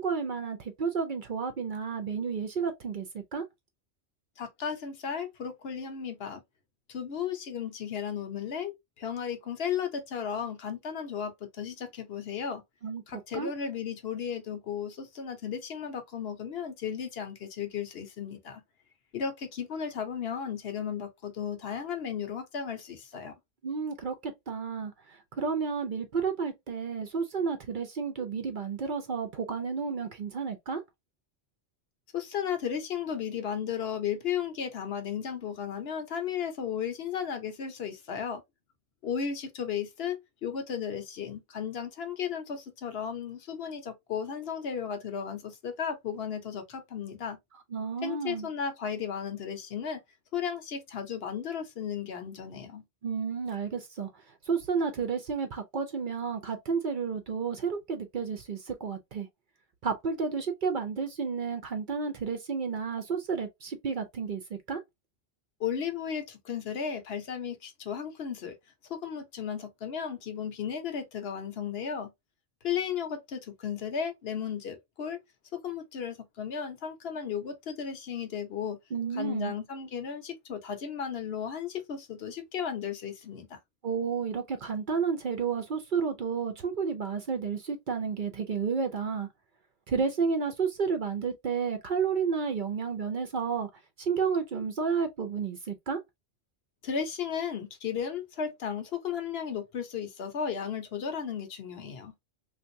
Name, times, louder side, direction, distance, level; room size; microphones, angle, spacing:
voice 1, 0.0-3.4 12.8-13.5 23.6-30.8 47.7-48.5 53.0-54.1 54.5-59.3 59.8-64.8 78.9-79.5 83.8-89.3 89.9-93.7 94.0-96.0, right 5 dB, 55° right, 0.6 m, -31 dB
voice 2, 4.4-6.4 6.9-12.6 13.1-18.6 19.1-23.3 32.1-38.4 39.0-47.4 48.0-50.0 50.3-52.8 65.6-68.6 68.9-72.1 72.6-75.2 75.5-78.8 79.1-83.6 96.8-102.1, left 7 dB, 65° left, 1.0 m, -35 dB
3.4 x 2.5 x 2.6 m
omnidirectional pair, 1.1 m